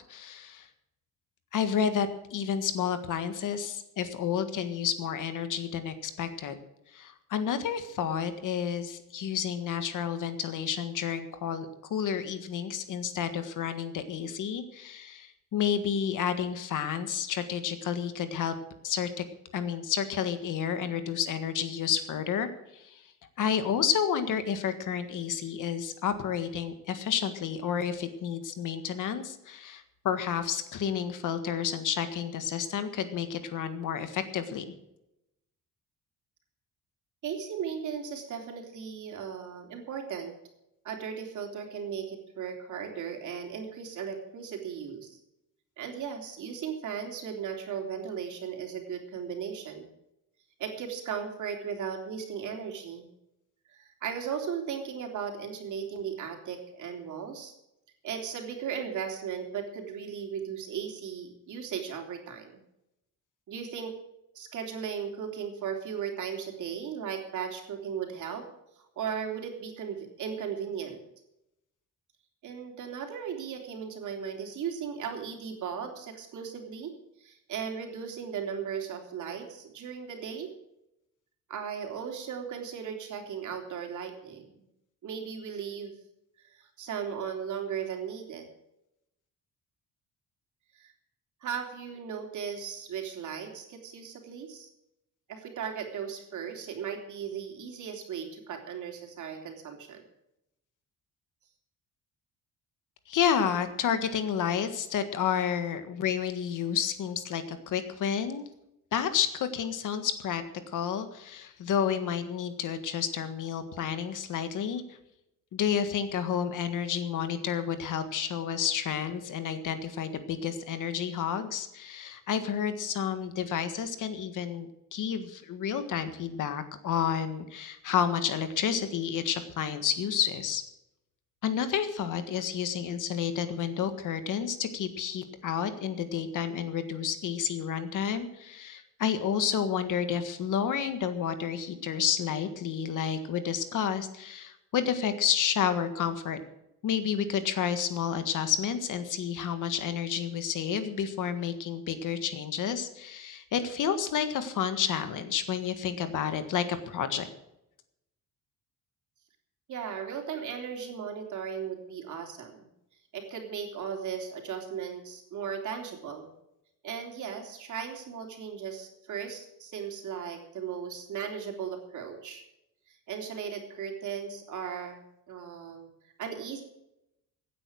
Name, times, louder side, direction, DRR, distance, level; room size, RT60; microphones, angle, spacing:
voice 1, 0.1-0.7 1.5-6.6 6.9-18.5 18.8-19.2 19.5-22.5 22.7-23.0 23.4-34.6 103.1-108.4 108.9-110.4 110.7-114.8 115.5-130.6 131.4-146.4 146.8-157.2, left 8 dB, 65° left, 10 dB, 1.7 m, -30 dB
voice 2, 37.2-40.3 40.8-45.2 45.8-49.9 50.6-53.1 53.7-57.5 58.0-62.6 63.5-63.9 64.3-68.4 68.8-71.0 72.4-76.9 77.2-80.5 81.5-84.5 85.0-85.9 86.4-88.5 90.7-90.9 91.4-94.7 95.3-100.0 159.7-162.7 163.1-166.3 166.8-172.4 172.9-175.0 175.3-176.6, right 7 dB, 60° right, 2 dB, 3.4 m, -37 dB
16.5 x 9.3 x 6.3 m, 0.84 s
cardioid pair, 175°, 34 cm